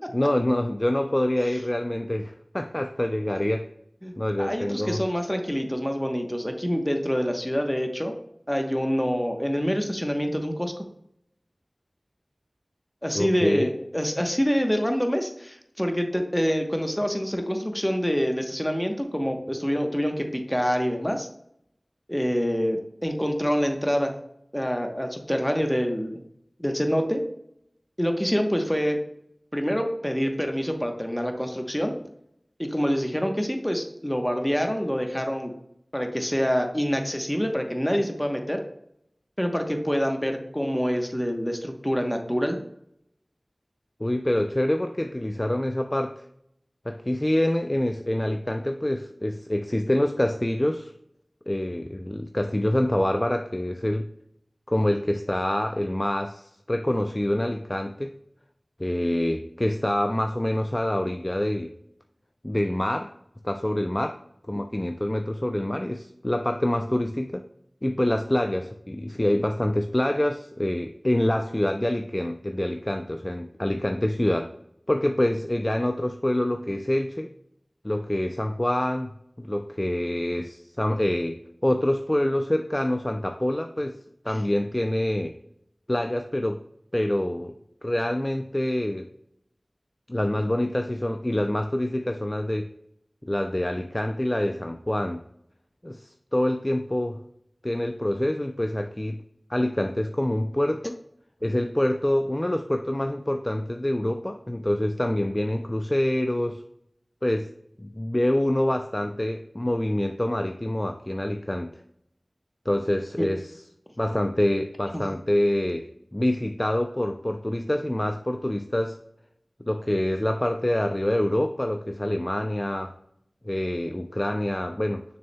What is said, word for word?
No, no, yo no podría ir realmente hasta llegaría. No, yo Hay otros que son tengo, más tranquilitos, más bonitos. Aquí dentro de la ciudad, de hecho, hay uno en el mero estacionamiento de un Costco. Así ok, de, as- así de, de random es, porque te- eh, cuando estaba haciendo esa reconstrucción del estacionamiento, como estuvieron, tuvieron que picar y demás, eh, encontraron la entrada a- al subterráneo del, del cenote y lo que hicieron pues fue primero pedir permiso para terminar la construcción y como les dijeron que sí, pues lo bardearon, lo dejaron para que sea inaccesible, para que nadie se pueda meter, pero para que puedan ver cómo es la la estructura natural. uy, pero chévere porque utilizaron esa parte. Aquí sí, en, en, es- en Alicante, pues es- existen los castillos, eh, el Castillo Santa Bárbara, que es el, como el que está el más reconocido en Alicante, eh, que está más o menos a la orilla de, del mar, está sobre el mar, como a quinientos metros sobre el mar, y es la parte más turística. Y pues las playas, y sí hay bastantes playas eh, en la ciudad de Alicante, de Alicante, o sea, en Alicante ciudad, porque pues eh, ya en otros pueblos lo que es Elche, lo que es San Juan, lo que es San- eh, otros pueblos cercanos, Santa Pola, pues también tiene playas, pero, pero realmente las más bonitas sí son, y las más turísticas son las de, las de Alicante y la de San Juan. Es- todo el tiempo tiene el proceso y pues aquí Alicante es como un puerto, es el puerto, uno de los puertos más importantes de Europa, entonces también vienen cruceros, pues ve uno bastante movimiento marítimo aquí en Alicante. Entonces es bastante, bastante visitado por, por turistas y más por turistas lo que es la parte de arriba de Europa, lo que es Alemania, eh, Ucrania, bueno.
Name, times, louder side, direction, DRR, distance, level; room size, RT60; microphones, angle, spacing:
voice 1, 0.1-3.7 4.2-5.0 13.2-13.7 44.0-46.3 46.9-50.9 51.5-54.1 54.7-58.2 58.8-61.7 62.4-63.1 63.4-64.2 64.5-67.4 67.8-74.5 74.9-77.3 77.8-84.0 84.2-85.4 85.9-86.6 86.9-89.1 90.1-92.7 93.2-95.2 95.8-97.2 97.6-99.2 99.5-101.0 101.4-106.6 107.2-107.5 107.8-111.8 112.7-113.6 114.0-119.0 119.7-123.0 123.4-125.0, left 1 dB, 25° left, 6 dB, 0.3 m, -26 dB
voice 2, 4.0-8.1 8.5-10.7 13.0-21.3 22.1-24.1 24.5-26.2 26.6-27.3 28.0-29.0 29.5-32.0 32.6-35.5 35.9-38.6 39.4-42.6 113.2-113.3 114.9-115.0, equal, 10° left, 4 dB, 1.0 m, -26 dB
6.7 x 6.4 x 2.2 m, 0.75 s
wide cardioid pair, 50°, 0 cm